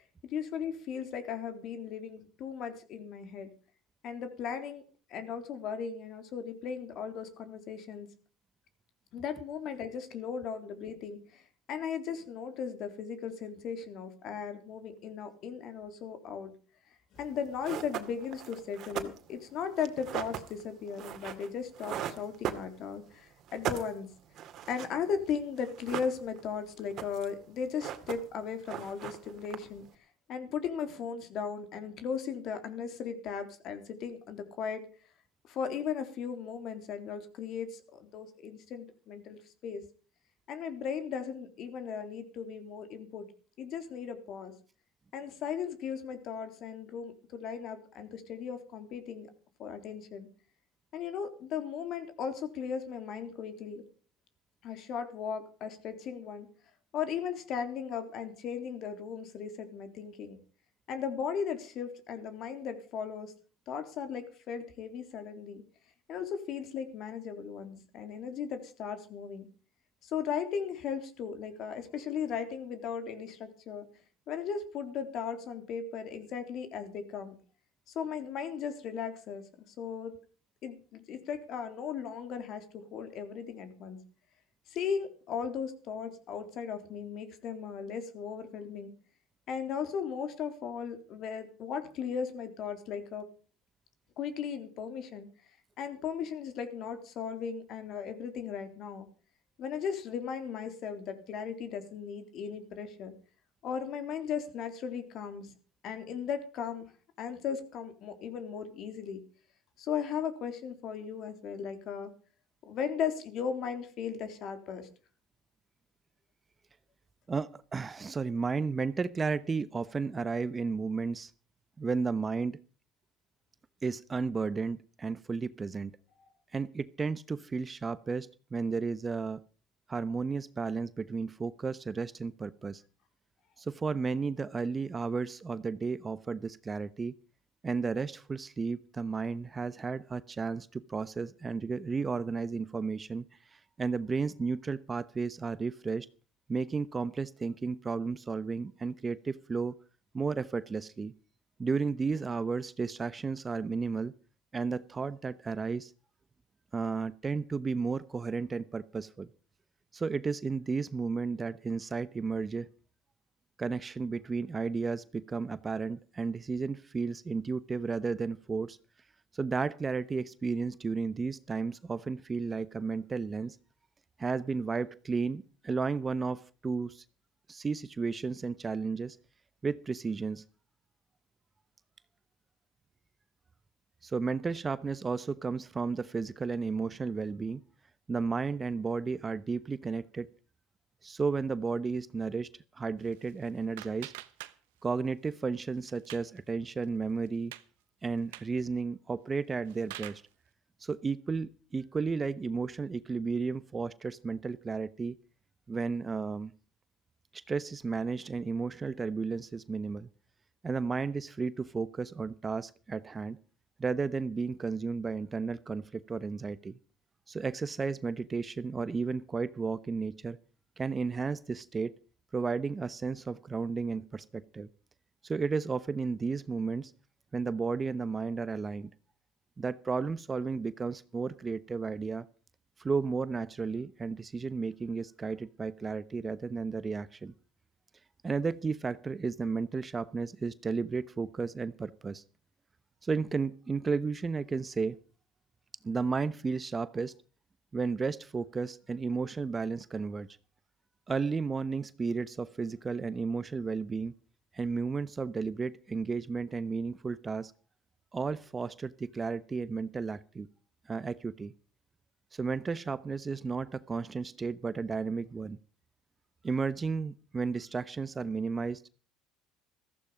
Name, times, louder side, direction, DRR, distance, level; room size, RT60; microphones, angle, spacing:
voice 1, 0.3-3.5 4.0-4.8 5.1-8.1 9.1-11.4 11.7-16.5 17.1-24.1 24.7-29.9 30.3-34.8 35.5-39.8 40.5-43.3 43.6-44.5 45.1-49.3 49.6-50.3 50.9-53.8 54.6-56.5 56.9-60.4 60.9-63.3 63.7-65.6 66.1-69.5 70.0-73.9 74.3-77.4 78.0-79.5 79.8-80.2 80.6-84.0 84.7-88.9 89.5-93.3 94.2-95.3 95.8-99.1 99.6-103.1 103.6-105.5 105.8-106.9 107.2-109.2 109.8-112.1 112.6-114.9, left 7 dB, 60° left, 8 dB, 3.6 m, -37 dB
sound 1, 17.2-17.3 17.6-23.1 23.4-25.0 25.3-25.4 25.6-26.5 26.8-27.4 27.6-28.4 28.6-29.9, right 10 dB, 55° right, 2.2 m, -38 dB
voice 2, 117.3-121.3 121.8-122.6 123.8-125.9 126.5-129.4 129.9-132.8 133.6-137.2 137.6-143.2 143.8-146.1 146.5-149.7 150.1-151.1 151.6-154.1 154.5-155.9 156.7-159.3 159.9-162.7 163.6-168.8 169.3-173.6 174.2-177.0 177.5-179.2 179.6-180.4 184.0-187.6 188.1-190.3 191.0-192.5 192.7-194.1 194.8-197.5 198.0-200.2 200.8-205.2 205.7-206.5 207.3-210.1 210.6-213.4 213.8-216.8 217.3-220.4 220.8-221.9 222.3-224.7 225.2-226.9 227.3-228.9 229.6-232.2 232.8-237.3 238.2-242.2 243.0-245.0 245.8-247.1 247.7-250.3 251.1-254.1 254.5-257.5 258.1-260.5 260.9-261.5 262.3-265.6 266.4-268.8, right 4 dB, 25° right, 16 dB, 0.9 m, -33 dB
sound 2, 193.0-195.0 195.3-196.4 196.8-196.9 197.2-197.7 198.2-198.6 199.4-200.3, right 17 dB, 90° right, 1.0 m, -46 dB
15.0 x 14.5 x 5.1 m, 0.38 s
supercardioid pair, 90°, 0 cm